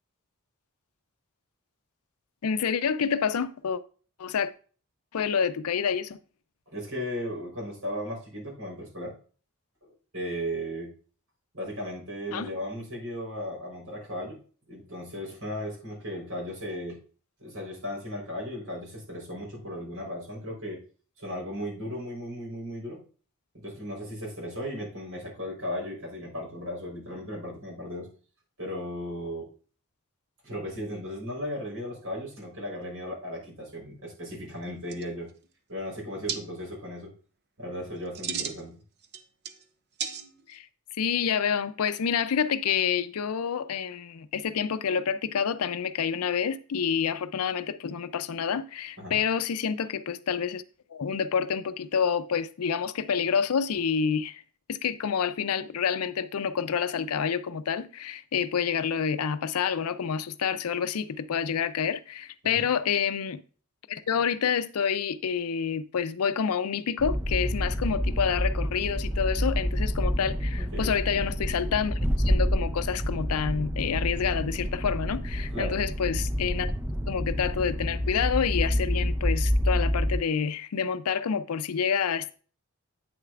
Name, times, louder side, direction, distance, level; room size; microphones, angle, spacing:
voice 1, 2.4-3.8 4.2-4.5 5.1-6.2 12.3-12.5 40.5-40.7 41.0-50.6 50.9-54.4 54.7-63.4 63.9-76.7 77.1-82.3, left 7 dB, 80° left, 0.5 m, -28 dB
voice 2, 6.7-9.2 9.8-10.9 11.5-14.4 14.7-17.0 17.4-20.8 21.2-23.1 23.5-28.1 28.6-29.5 30.4-35.3 35.7-37.1 37.6-38.8 49.0-49.2 62.5-62.7 70.7-70.9 75.5-75.9, equal, 80° right, 3.8 m, -36 dB
sound 1, 34.6-34.7 34.9-35.5 36.3-36.4 38.0-38.6 39.0-39.6 40.0-40.6, right 7 dB, 50° right, 0.7 m, -34 dB
sound 2, 67.0-80.2, equal, 10° right, 0.5 m, -28 dB
8.7 x 6.5 x 2.4 m
head